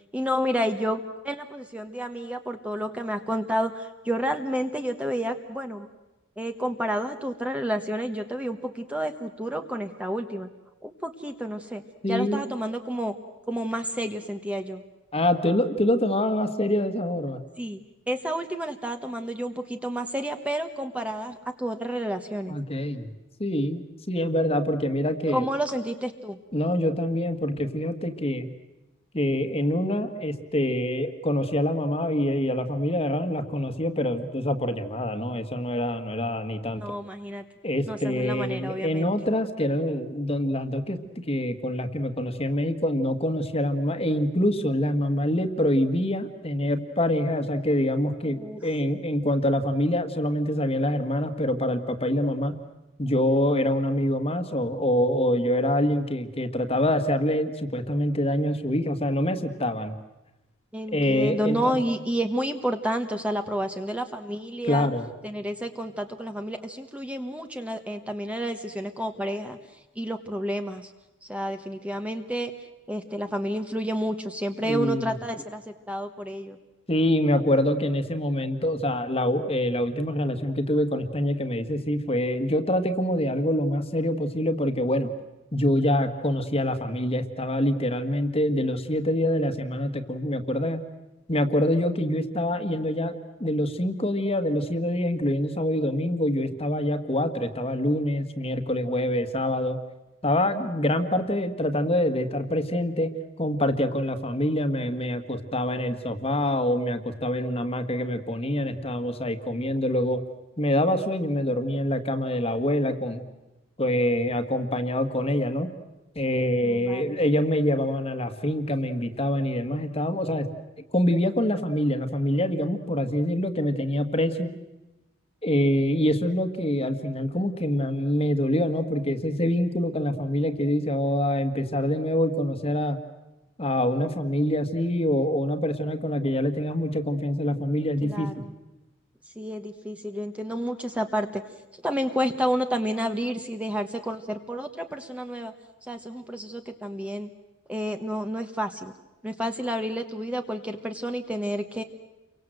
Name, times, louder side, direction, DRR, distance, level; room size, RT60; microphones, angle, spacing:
voice 1, 0.1-5.9 6.4-10.5 10.8-11.8 12.1-13.1 13.5-14.8 17.6-17.8 18.1-22.6 25.3-26.4 36.7-37.4 37.9-39.1 48.3-48.6 60.7-64.9 65.2-69.6 70.0-70.9 71.2-72.5 72.9-76.6 116.6-117.2 138.0-138.5 139.4-141.4 141.7-145.5 145.9-147.3 147.7-148.9 149.2-151.8, equal, 5° right, 6 dB, 1.3 m, -30 dB
voice 2, 12.0-12.4 15.1-17.4 22.5-23.1 23.4-25.5 26.5-28.5 29.1-36.8 37.6-52.5 53.0-59.9 60.9-61.8 64.7-65.1 74.7-75.1 76.9-85.1 85.5-90.8 91.3-99.8 100.2-103.1 103.4-110.2 110.6-113.2 113.8-115.7 116.2-120.5 120.9-124.5 125.4-133.0 133.6-138.3, left 1 dB, 30° left, 9 dB, 1.8 m, -25 dB
29.5 x 24.0 x 7.9 m, 1.0 s
head